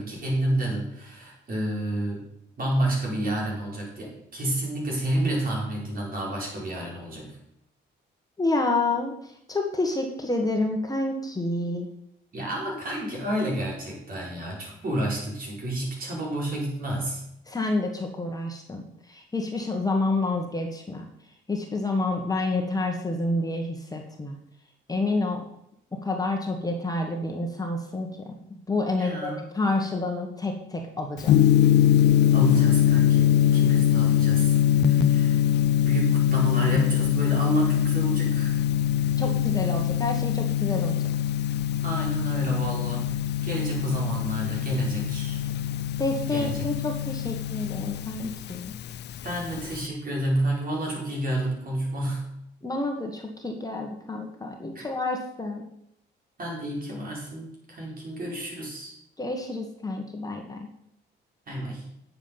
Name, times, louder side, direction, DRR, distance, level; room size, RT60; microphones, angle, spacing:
voice 1, 0.0-2.2 2.6-7.3 12.3-17.2 29.0-29.4 32.3-35.4 35.9-38.6 41.8-45.4 46.3-46.7 49.2-52.3 54.7-54.9 56.4-58.9 61.5-61.8, right 1 dB, 45° right, -3 dB, 5.0 m, -30 dB
voice 2, 8.4-11.9 17.5-21.1 21.5-24.4 24.9-25.4 25.9-31.3 39.2-41.0 46.0-48.7 52.6-55.6 59.2-60.6, left 2 dB, 20° left, 2 dB, 1.5 m, -29 dB
Gong, 31.2-49.8, left 11 dB, 60° left, 0.5 m, -23 dB
9.9 x 7.2 x 5.6 m, 0.77 s
cardioid pair, 90°, 20 cm